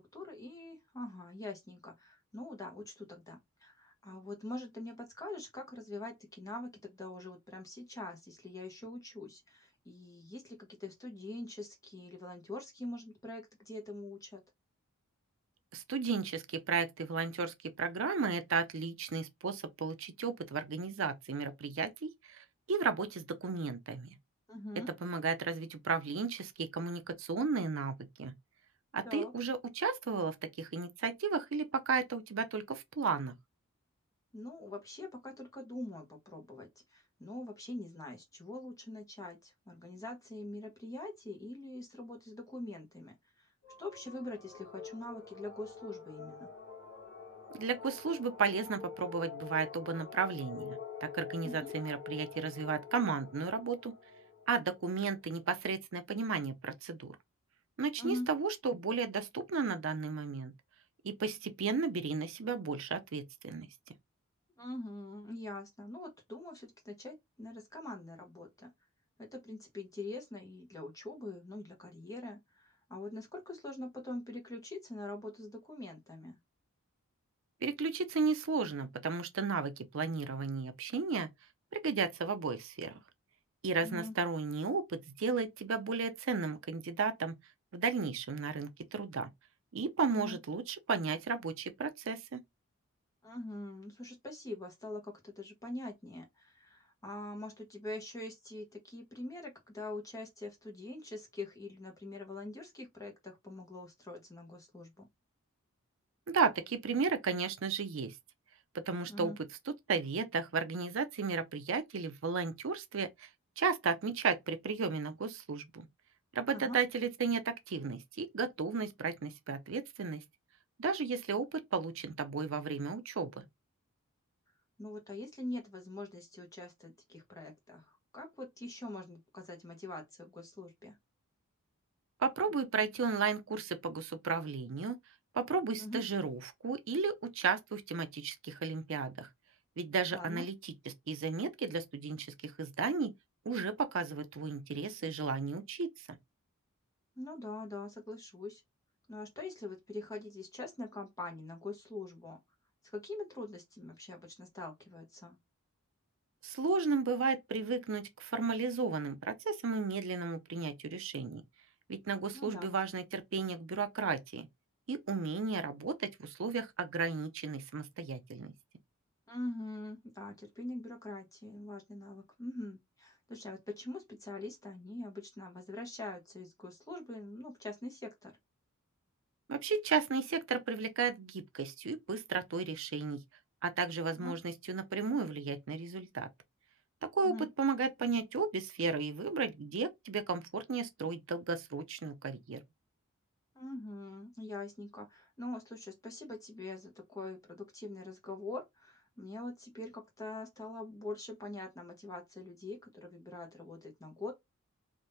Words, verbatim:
Структуры и ага, ясненько. Ну да, учту тогда. А вот, может, ты мне подскажешь, как развивать такие навыки тогда уже вот прямо сейчас, если я еще учусь? И есть ли какие-то студенческие или волонтерские, может быть, проекты, где этому учат? Студенческие проекты и волонтерские программы– это отличный способ получить опыт в организации мероприятий и в работе с документами. Мгм. Это помогает развить управленческие и коммуникационные навыки. А ты Так. уже участвовала в таких инициативах или пока это у тебя только в планах? Ну, вообще, пока только думаю попробовать. Но вообще не знаю, с чего лучше начать. Организации мероприятий или с работы с документами? Что вообще выбрать, если хочу навыки для госслужбы именно? Для госслужбы полезно попробовать бывает оба направления. Так Мгм. организация мероприятий развивает командную работу, а документы– непосредственное понимание процедур. Начни с Мгм. того, что более доступно на данный момент, и постепенно бери на себя больше ответственности. Мгм. Ясно. Ну вот думаю все-таки начать, наверное, с командной работы. Это, в принципе, интересно и для учебы, ну и для карьеры. А вот насколько сложно потом переключиться на работу с документами? Переключиться несложно, потому что навыки планирования и общения пригодятся в обоих сферах. И Мгм. разносторонний опыт сделает тебя более ценным кандидатом в дальнейшем на рынке труда и Мгм. поможет лучше понять рабочие процессы. Мгм. Ну, слушай, спасибо, стало как-то даже понятнее. А может, у тебя еще есть и такие примеры, когда участие в студенческих или, например, волонтерских проектах помогло устроиться на госслужбу? Да, такие примеры, конечно же, есть. Потому что Мгм. опыт в студсоветах, в организации мероприятий или в волонтерстве часто отмечают при приеме на госслужбу. Ага. Работодатели ценят активность и готовность брать на себя ответственность, даже если опыт получен тобой во время учебы. Ну вот, а если нет возможности участвовать в таких проектах, как вот еще можно показать мотивацию к госслужбе? Попробуй пройти онлайн-курсы по госуправлению, попробуй Мгм. стажировку или участвуй в тематических олимпиадах. Ведь даже Ладно. аналитические заметки для студенческих изданий уже показывают твой интерес и желание учиться. Ну да, да, соглашусь. Ну а что если вот переходить из частной компании на госслужбу? С какими трудностями вообще обычно сталкиваются? Сложным бывает привыкнуть к формализованным процессам и медленному принятию решений. Ведь на Ну госслужбе да. важно терпение к бюрократии и умение работать в условиях ограниченной самостоятельности. Мгм. Да, терпение к бюрократии, важный навык. Мгм. Слушай, а вот почему специалисты, они обычно возвращаются из госслужбы, ну, в частный сектор? Вообще частный сектор привлекает гибкостью и быстротой решений, а также Мгм. возможностью напрямую влиять на результат. Такой Мгм. опыт помогает понять обе сферы и выбрать, где тебе комфортнее строить долгосрочную карьеру. Мгм. Ясненько. Ну, слушай, спасибо тебе за такой продуктивный разговор. Мне вот теперь как-то стало больше понятна мотивация людей, которые выбирают работать на год.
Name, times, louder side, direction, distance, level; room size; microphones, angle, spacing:
voice 1, 0.0-14.4 24.5-24.9 29.0-29.3 34.3-43.5 43.8-46.5 51.4-51.7 58.0-58.3 64.6-68.7 69.2-76.4 83.8-84.2 90.1-90.4 93.2-105.1 109.1-109.4 116.5-116.8 124.8-131.0 135.8-136.0 140.1-140.5 147.2-148.6 149.1-152.4 152.8-155.4 162.3-162.7 169.3-178.4 184.2-184.4 187.2-187.5 193.5-204.3, left 2 dB, 15° left, 1.0 m, -44 dB
voice 2, 15.7-24.1 25.0-28.3 28.9-33.3 47.5-53.9 54.5-57.2 57.8-60.5 61.0-63.7 77.6-81.3 81.7-83.0 83.6-87.4 87.7-89.3 89.7-92.4 106.3-108.1 108.7-109.3 109.7-113.3 113.6-115.9 116.3-120.2 120.8-123.5 132.2-135.0 135.3-139.3 139.8-143.1 143.5-146.2 156.4-161.4 161.9-164.5 164.9-168.5 179.5-183.2 183.6-186.3 187.1-192.6, right 5 dB, 60° right, 0.5 m, -34 dB
sound 1, 43.6-55.5, left 6 dB, 60° left, 1.3 m, -47 dB
3.6 x 2.7 x 2.6 m
head